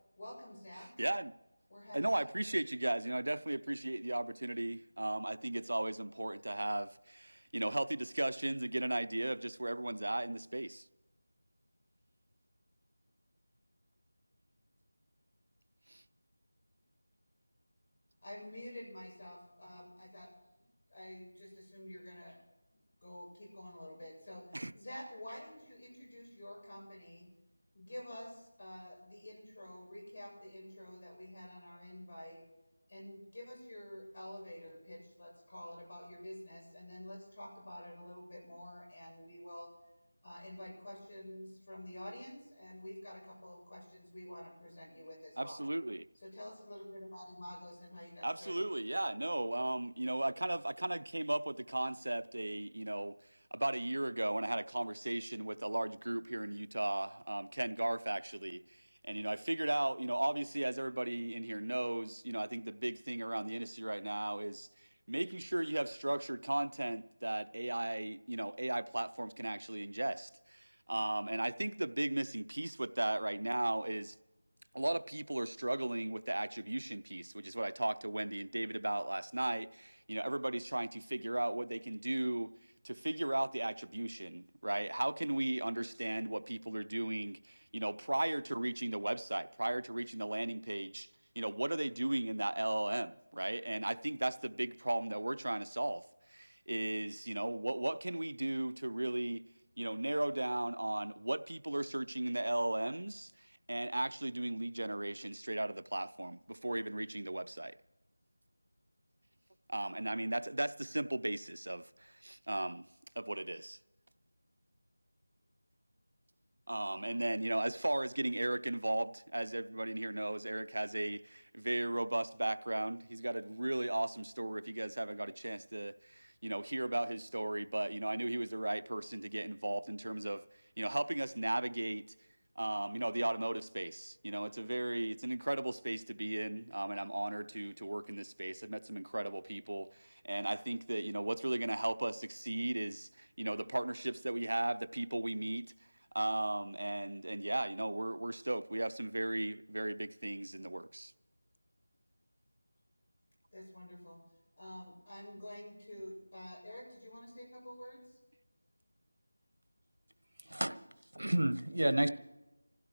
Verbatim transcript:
Welcome, Zach. Yeah, I know. I appreciate you guys. You know, I definitely appreciate the opportunity. Um, I think it's always important to have, you know, healthy discussions and get an idea of just where everyone's at in the space. I muted myself. Um, I thought, I just assumed you're going to go keep going a little bit. So, Zach, why don't you introduce your company, give us uh, the intro, recap the intro that we had on our invite, and give us your elevator pitch, let's call it, about your business, and then let's talk about it a little bit more, and we will uh, invite questions from the audience, and we've got a couple of questions we want to present you with as well. Absolutely. So tell us a little bit about Imagos and how you got Absolutely. started. Absolutely, yeah, no, um, you know, I kind of, I kind of came up with the concept, a, you know, about a year ago when I had a conversation with a large group here in Utah, um, Ken Garf actually, and, you know, I figured out, you know, obviously as everybody in here knows, you know, I think the big thing around the industry right now is making sure you have structured content that A I, you know, A I platforms can actually ingest. Um, and I think the big missing piece with that right now is a lot of people are struggling with the attribution piece, which is what I talked to Wendy and David about last night. You know, everybody's trying to figure out what they can do to figure out the attribution, right? How can we understand what people are doing, you know, prior to reaching the website, prior to reaching the landing page? You know, what are they doing in that L L M, right? And I think that's the big problem that we're trying to solve is, you know, what, what can we do to really, you know, narrow down on what people are searching in the L L Ms and actually doing lead generation straight out of the platform before even reaching the website. Um, and I mean, that's, that's the simple basis of, um, of what it is. Um, and then, you know, as far as getting Eric involved, as everybody in here knows, Eric has a very robust background. He's got a really awesome story if you guys haven't got a chance to, you know, hear about his story. But, you know, I knew he was the right person to get involved in terms of, you know, helping us navigate, um, you know, the automotive space. You know, it's a very, it's an incredible space to be in, um, and I'm honored to, to work in this space. I've met some incredible people. And I think that, you know, what's really going to help us succeed is, you know, the partnerships that we have, the people we meet. Um, and, and yeah, you know, we're, we're stoked. We have some very, very big things in the works. That's wonderful. Um, I'm going to, uh, Eric, did you want to say a couple words? Yeah, nice.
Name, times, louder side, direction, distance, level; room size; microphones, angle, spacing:
voice 1, 0.2-0.9 1.7-2.6 18.2-20.3 20.6-22.4 23.0-27.3 27.7-32.4 32.9-39.7 40.2-45.6 46.1-48.7 153.5-154.2 154.6-158.2, left 1 dB, 45° left, 7.7 m, -49 dB
voice 2, 1.0-1.3 1.9-10.8 15.9-16.0 24.5-24.7 45.4-46.1 48.2-53.2 53.5-64.7 65.1-74.1 74.7-82.5 82.8-91.1 91.4-96.0 96.3-99.4 99.8-107.7 109.7-112.8 113.2-113.8 116.7-130.4 130.8-132.0 132.6-145.7 146.1-151.1, right 1 dB, 70° right, 0.5 m, -36 dB
voice 3, 161.1-162.1, right 1 dB, 90° right, 1.1 m, -30 dB
25.5 x 16.5 x 3.2 m
figure-of-eight pair, 170°, 0 cm